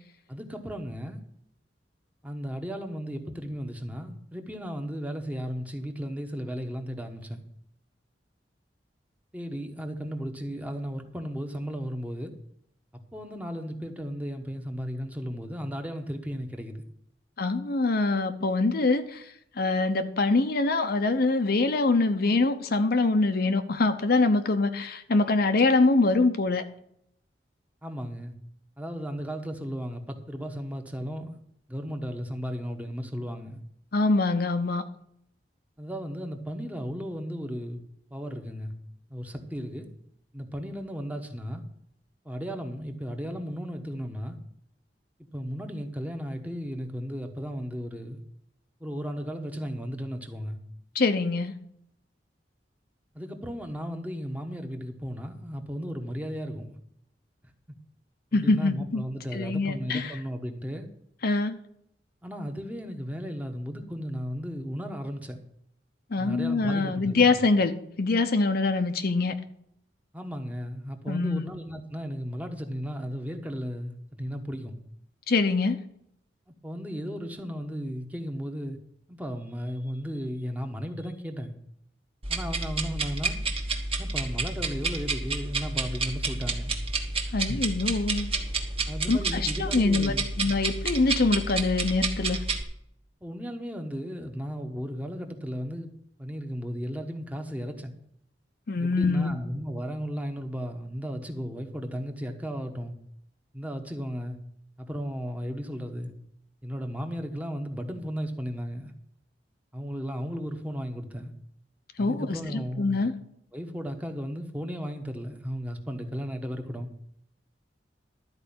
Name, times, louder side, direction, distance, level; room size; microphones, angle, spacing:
voice 1, 0.3-1.2 2.2-7.4 9.3-12.3 13.1-16.8 27.8-28.3 28.8-31.4 31.7-33.6 35.8-37.8 38.1-38.7 39.1-39.9 40.3-41.6 42.2-44.4 45.3-48.2 48.8-50.6 53.1-56.8 58.3-60.9 62.2-65.4 66.2-67.4 70.1-74.8 76.6-78.8 79.1-81.5 82.3-83.4 84.0-86.8 87.5-87.6 88.9-90.3 93.2-95.9 96.2-97.9 98.8-102.9 103.5-104.4 104.8-106.1 106.6-108.9 109.7-111.3 112.0-113.0 113.5-116.9, equal, 10° right, 1.1 m, -35 dB
voice 2, 17.4-19.3 19.6-26.6 33.9-34.8 50.9-51.6 58.3-59.0 59.3-60.1 61.2-61.6 66.1-69.4 71.1-71.4 75.3-75.8 87.3-88.3 89.1-92.4 98.7-99.3 112.0-113.2, left 3 dB, 60° left, 0.8 m, -24 dB
sound 1, 82.2-92.6, right 3 dB, 35° right, 1.3 m, -30 dB
12.5 x 4.8 x 8.7 m
head